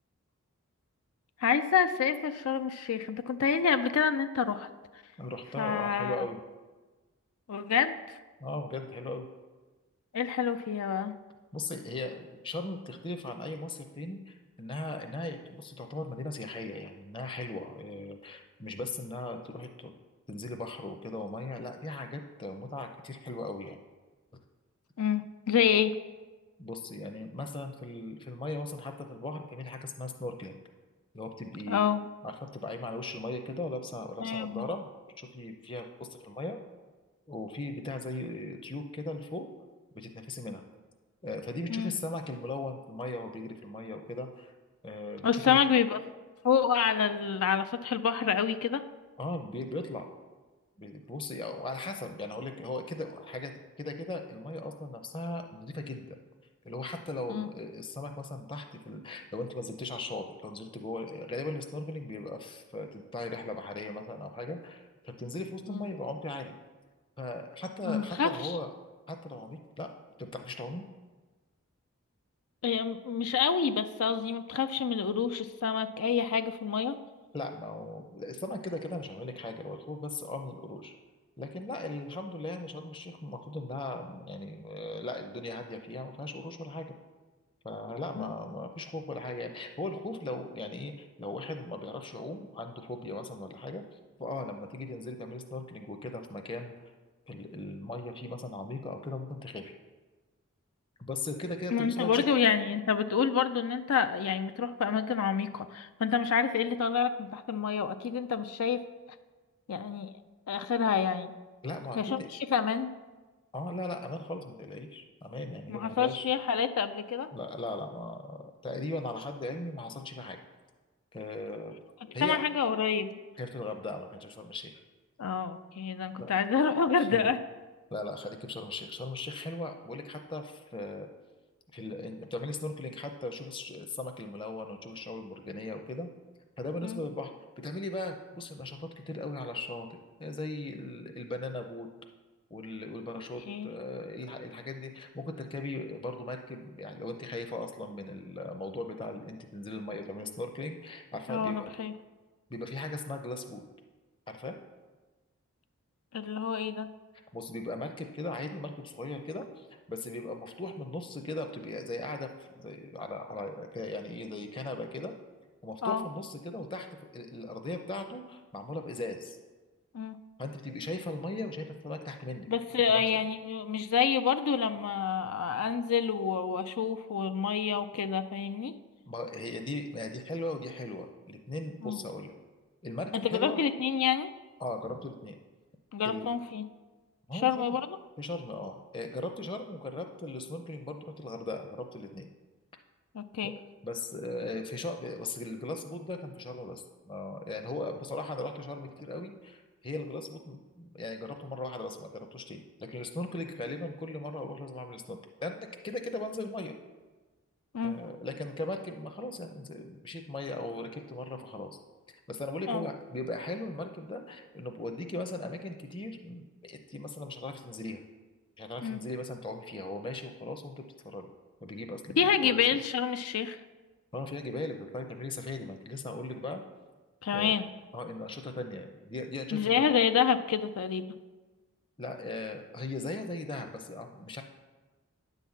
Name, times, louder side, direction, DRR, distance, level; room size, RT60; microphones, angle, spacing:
voice 1, 1.4-4.7 5.6-6.2 7.5-8.2 10.1-11.1 25.0-25.9 31.7-32.0 34.2-34.6 41.7-41.9 45.2-46.0 46.4-48.8 57.3-57.5 65.7-65.8 67.8-68.5 72.6-77.0 88.2-88.3 101.7-108.8 109.7-110.1 110.5-111.3 112.0-112.2 112.5-112.9 115.7-117.3 122.2-123.2 125.2-127.4 136.8-137.0 143.5-143.7 151.3-151.9 156.1-156.9 165.8-166.0 169.9-170.2 172.5-178.7 181.8-182.0 183.1-184.3 185.9-186.7 187.3-188.0 193.1-193.5 207.7-208.0 212.7-212.9 218.8-219.0 222.2-223.6 227.2-227.7 229.5-231.0, left 7 dB, 90° left, 10 dB, 0.4 m, -28 dB
voice 2, 5.2-6.4 8.4-9.3 11.5-19.9 20.3-23.8 26.6-30.6 31.1-31.8 32.2-34.9 35.2-36.6 37.3-39.5 39.9-40.6 41.2-44.5 44.8-45.6 49.2-50.1 50.8-53.5 53.8-56.2 56.6-66.5 67.2-68.7 69.1-69.9 70.2-70.8 77.3-80.9 81.4-86.9 87.6-93.8 94.2-96.7 97.3-99.7 101.0-102.2 111.6-112.3 113.5-116.3 117.3-120.4 121.1-121.7 122.1-122.4 123.4-124.8 126.2-126.3 127.0-127.3 127.9-131.1 131.7-136.1 136.6-137.3 137.6-139.9 140.2-141.9 142.5-151.7 152.5-153.6 154.3-154.6 157.3-165.1 165.6-166.9 167.1-169.4 170.4-172.5 172.9-173.2 179.1-182.3 182.8-183.6 184.6-185.3 186.0-186.3 187.3-187.8 188.2-192.3 193.4-206.7 207.8-211.8 212.3-218.0 218.6-221.3 221.6-222.6 224.1-226.6 227.3-227.6 227.9-229.9 232.0-234.4, left 2 dB, 25° left, 5 dB, 0.5 m, -38 dB
9.9 x 4.0 x 7.1 m, 1.3 s
head